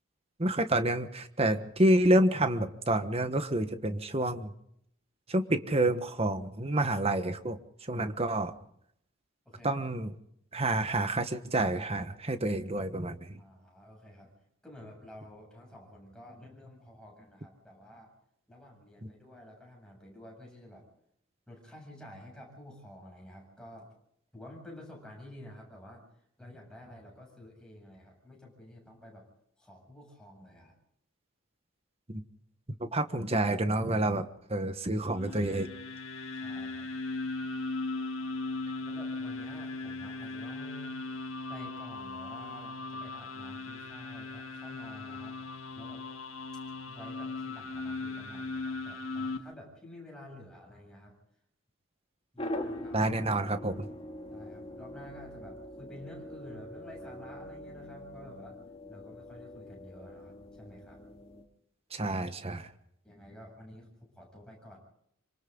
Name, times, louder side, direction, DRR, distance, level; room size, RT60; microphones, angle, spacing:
voice 1, 0.4-4.5 5.3-8.5 9.6-10.1 10.5-13.4 32.1-32.2 32.8-35.7 52.9-53.9 61.9-62.7, right 1 dB, 30° right, 9 dB, 1.4 m, -28 dB
voice 2, 13.4-14.3 14.6-18.1 18.5-20.9 21.5-23.9 24.3-26.0 26.4-29.3 29.6-30.7 36.3-36.9 38.8-41.0 41.5-45.4 45.7-46.1 46.9-51.2 52.3-53.0 54.3-58.6 58.9-61.0 63.0-64.8, left 1 dB, 5° left, -1 dB, 7.9 m, -50 dB
sound 1, 35.1-49.4, left 3 dB, 75° left, 1.7 m, -38 dB
sound 2, 52.4-61.4, left 1 dB, 30° left, 2.2 m, -43 dB
26.5 x 26.0 x 3.9 m, 0.72 s
head